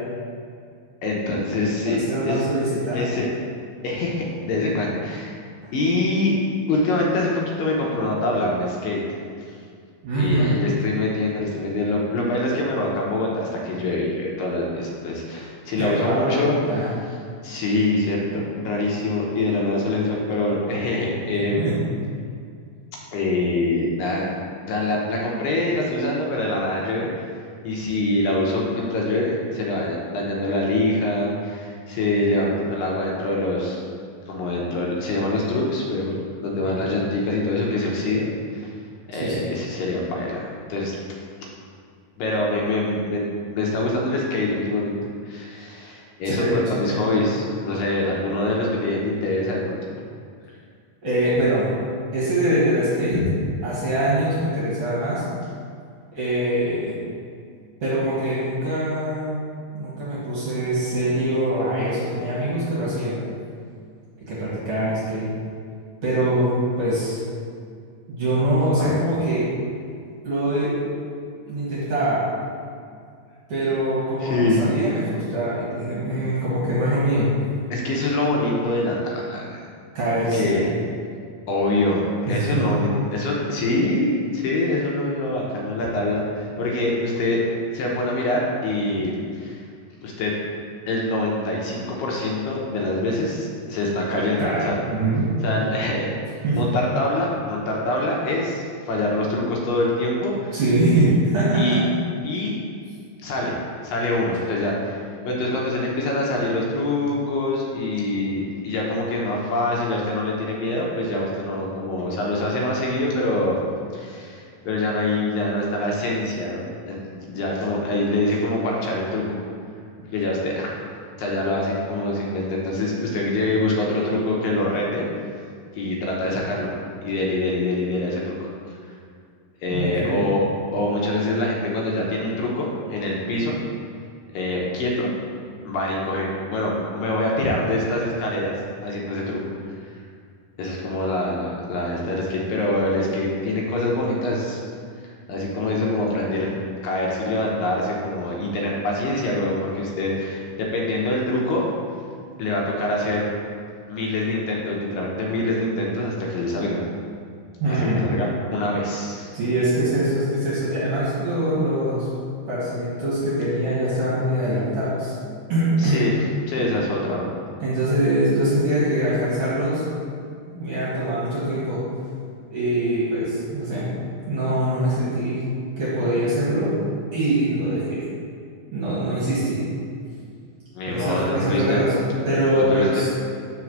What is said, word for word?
Entonces, sí, Canción más es solicitada. ese, de vez en cuando. Y últimamente hace poquito me compré una tabla, un skate. Y ahí le estoy metiendo, le estoy metiendo. Lo, lo malo es que me va acá en Bogotá hasta que llueve y llueve todos los días. Entonces, si la Qué uso raro, mucho, Bogotá. sí, cierto, rarísimo. Y de la nada sale el sol, pero bueno. em, eh, nada, la, la, la compré, la estoy usando, pero de la nada llueve. Y si la uso mientras llueve, se le va daña- dañando la lija, se le va metiendo el agua dentro de los, como dentro de los, se llaman los trucks, pero donde van las llanticas y todo eso que se oxida, Sí, eh, sí. ese sería paila. Entonces, pero me, me, me, me está gustando el skate últimamente. Eso en cuanto Chévere, a mis chévere. hobbies, no sé, alguno de los que te, te interesa de pronto. Eh, bueno, ese de- del skate, hace años me interesaba más, eh, pero como que nunca, nunca me puse serio a eso. Tenía amigos que lo hacían, que practicaban skate, pero pues yo no, o sea, como que lo, he- lo intentaba, pero como no me Sí. salía, me frustraba y dije, "Mm, como que no es lo mío". Es que eso es lo bonito de la tabla, güey. Caerse. Que, obvio, eso no, eso sí, sí, eso es lo, lo bacano de la tabla. Porque usted se pone a mirar y usted el noventa y cinco por ciento de las veces se está Se cayendo. O sea, cae. Ujú. o sea, montar tabla, montar tabla es fallar los trucos todo el tiempo Sí. y, y sale, sale uno. Entonces ya, pero entonces cuando se le empiezan a salir los trucos y, y ya como que es más fácil, ya usted no le tiene miedo, pues ya usted no, como, o sea, los hace más seguido, pero, pero ya no hay, ya no está la esencia, ¿no? En- Ya como, ahí le dicen como parchar el truco, porque ya usted, ah, o sea, ya lo hace como simplemente, entonces usted llegue y busca otro truco que lo rete y trata de sacarlo, y dele, y dele, y dele, y dele a ese truco. Ok. Eh, o, o muchas veces la gente cuando ya tiene un truco en el piso, eh, quieto, van y cogen, bueno, me voy a tirar de estas escaleras haciendo ese truco. Esa es como la, la, la esta del skate, pero el skate tiene cosas bonitas, así como eso, como aprender a caerse y levantarse, como, y tener paciencia, weón, porque usted, dependiendo del truco, le va a tocar hacer miles de intentos, literalmente miles de intentos hasta que le salga, hasta que le Ujú. salga una vez. Sí, es que es eso, es que es eso. Y además lo- los parcelitos que tenía ya estaban muy adelantados. Sí, sí, esa es otra. Entonces yo sentía que alcanzarlos me iba a tomar mucho tiempo y pues no sé, no, no me sentí que podía hacerlo y lo dejé. No, no insistí. Mi Esa, bro, esa fue la usted, razón. Pero usted, usted, pues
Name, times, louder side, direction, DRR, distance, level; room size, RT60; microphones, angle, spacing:
voice 1, 1.0-2.4 2.9-3.3 3.8-5.3 5.7-6.4 6.7-9.0 10.2-16.6 17.0-17.1 17.4-21.8 23.1-24.3 24.6-27.1 27.6-33.8 34.3-38.7 39.1-41.0 42.2-43.2 43.5-45.0 45.3-50.0 53.1-53.3 68.8-68.9 74.2-74.6 77.7-79.6 80.3-80.7 81.5-87.4 87.7-89.6 90.0-90.4 90.9-94.8 95.4-96.1 96.5-100.6 101.5-101.8 102.2-102.5 103.2-103.5 103.8-113.6 113.9-116.6 116.9-119.4 120.1-120.8 121.2-125.1 125.7-126.7 127.0-128.5 128.8-128.9 129.6-130.4 130.7-133.7 134.3-135.1 135.6-138.6 138.8-139.4 139.8-140.0 140.6-144.6 145.0-146.5 146.8-151.6 152.4-153.3 153.9-156.8 157.7-159.3 165.8-166.2 166.5-167.3 180.7-181.8 182.5-183.1, left 2 dB, 75° left, -2 dB, 2.4 m, -24 dB
voice 2, 1.9-3.0 10.0-10.5 15.8-16.9 21.3-21.8 39.1-39.4 46.2-47.1 51.0-51.7 52.1-53.2 53.6-55.2 56.1-56.9 57.8-59.4 59.7-63.2 64.3-65.3 66.0-67.2 68.1-69.5 70.2-70.8 71.5-72.3 73.5-77.3 79.9-80.6 82.3-82.7 94.1-95.3 96.4-96.6 100.5-101.8 129.7-130.3 157.6-158.1 159.3-162.1 162.5-165.1 165.5-166.0 167.6-169.8 170.2-171.8 172.5-173.9 174.3-175.4 175.8-176.8 177.1-178.1 178.7-179.6 180.9-183.1, right 1 dB, 50° right, -9 dB, 2.1 m, -23 dB
5.1 x 4.6 x 6.1 m, 2.2 s
omnidirectional pair, 4.2 m